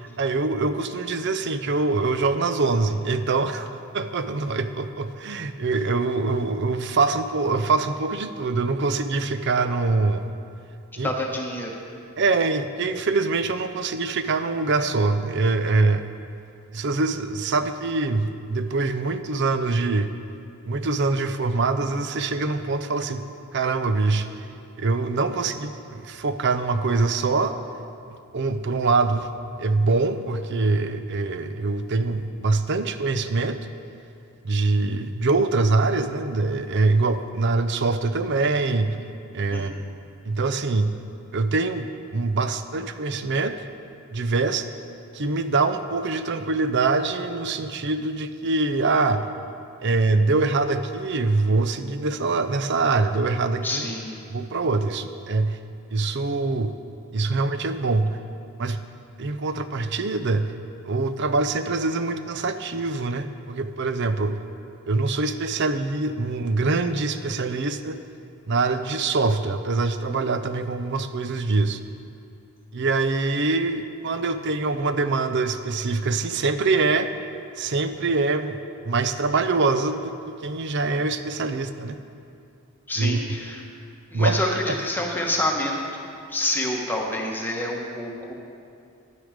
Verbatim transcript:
Aí eu, eu costumo dizer assim, que eu, eu jogo nas onze. Então, eu, eu, eu, eu faço um, po- eu faço um pouco de tudo. Eu não consegui ficar no. Que dava dinheiro. É, infelizmente eu não consegui ficar num lugar só. É, é, isso às vezes, sabe que depois de muitos anos de muitos anos de formado, às vezes você chega num ponto e fala assim, caramba, bicho, eu não consegui focar numa coisa só. Um, por um lado é bom, porque é, eu tenho bastante conhecimento de, de outras áreas, né? É, é igual na área de software também. É, então, assim, eu tenho um bastante conhecimento diverso que me dá um pouco de tranquilidade no sentido de que, ah, é, deu errado aqui, vou seguir dessa, nessa área, deu errado aqui, Sim. vou para outra. Isso, é, isso, isso realmente é bom. Mas, em contrapartida, o trabalho sempre às vezes é muito cansativo, né? Porque, por exemplo, eu não sou especialista, um grande especialista na área de software, apesar de trabalhar também com algumas coisas disso. E aí, quando eu tenho alguma demanda específica, assim, sempre é, sempre é mais trabalhosa do que quem já é o especialista, né? Sim, mas eu acredito que isso é um pensamento seu, talvez, é um pouco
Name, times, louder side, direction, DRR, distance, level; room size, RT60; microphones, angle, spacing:
voice 1, 0.0-10.3 11.0-11.1 12.2-16.1 16.7-20.1 20.7-23.2 23.5-24.3 24.8-27.6 28.1-29.3 29.6-33.6 34.4-39.0 39.3-39.7 40.2-41.0 41.3-43.6 44.1-44.7 45.1-49.3 49.8-53.9 54.3-55.6 55.9-56.7 57.1-58.2 58.6-58.8 59.2-60.5 60.8-64.4 64.9-68.0 68.5-71.8 72.7-77.1 77.6-78.6 78.8-80.1 80.4-82.0 83.0-83.2 84.1-84.8, right 3 dB, 50° right, 10 dB, 0.5 m, -24 dB
voice 2, 11.0-11.7 39.5-39.7 53.6-54.2 82.9-83.6 84.1-88.3, left 1 dB, 10° left, -1 dB, 1.2 m, -27 dB
11.5 x 9.5 x 5.0 m, 2.5 s
head